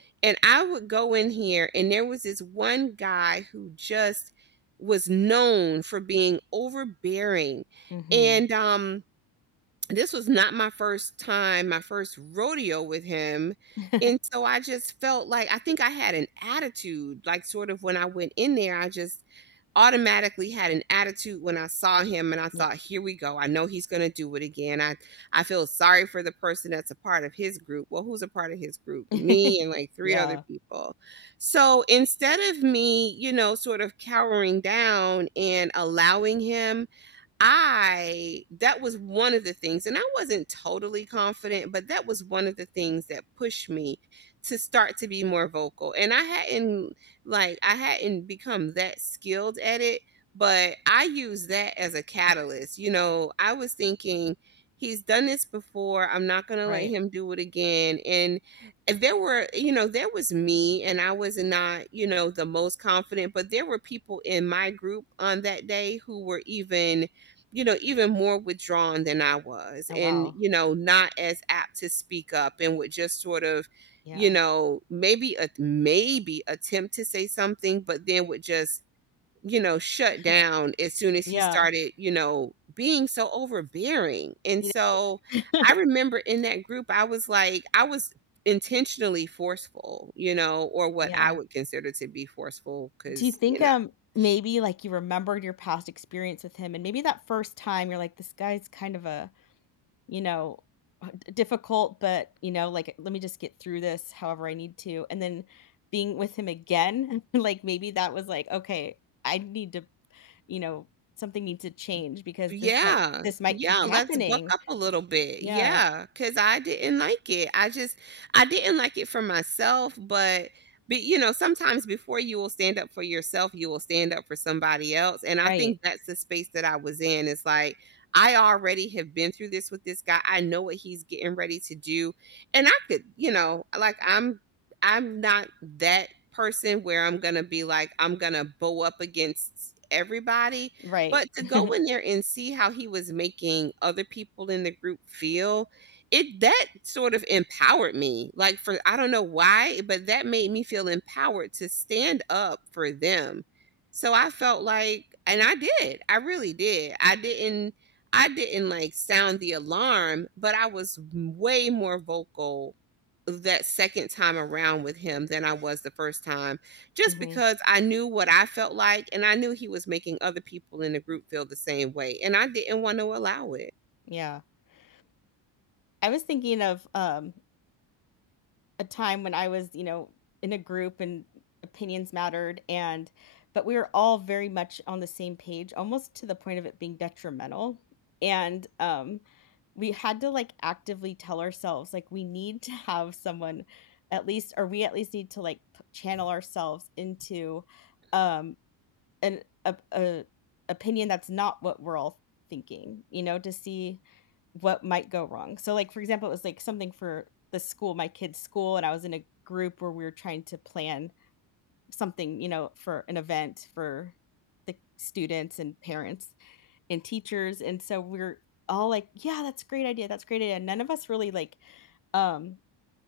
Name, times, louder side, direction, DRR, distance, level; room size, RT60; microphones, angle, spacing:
voice 1, 0.2-4.2 4.8-9.0 9.9-13.5 14.0-19.1 19.4-19.5 19.8-46.9 47.3-49.0 49.2-50.0 50.4-54.3 54.8-67.1 67.5-73.7 74.1-78.8 79.4-82.5 82.8-85.2 85.6-88.1 88.5-93.2 93.6-93.7 112.5-113.3 113.6-120.5 120.9-126.0 126.3-127.8 128.1-134.4 134.8-139.3 139.9-153.4 154.0-157.7 158.1-162.7 163.3-173.7, right 6 dB, 25° right, 0.4 m, -26 dB
voice 2, 7.9-8.4 13.8-14.0 22.5-22.6 29.1-29.5 30.0-30.4 56.7-56.9 69.9-70.3 74.1-74.3 81.3-81.7 84.6-84.9 85.3-85.7 91.0-91.4 93.1-99.3 100.1-100.6 101.0-105.7 105.9-108.9 109.2-109.8 110.1-110.8 111.2-113.0 113.2-114.5 115.4-115.8 125.4-125.7 140.8-141.7 167.1-167.4 174.1-174.4 176.0-177.3 178.8-180.1 180.4-181.2 181.7-187.8 188.2-189.2 189.8-193.9 194.1-195.6 195.9-197.9 198.1-198.5 199.2-200.3 200.7-202.1 202.5-204.0 204.5-207.2 207.5-211.1 212.0-214.1 214.7-216.6 216.9-218.4 218.7-221.9 222.1-222.6, left 12 dB, 45° left, 1.2 m, -30 dB
open air
cardioid pair, 115°, 46 cm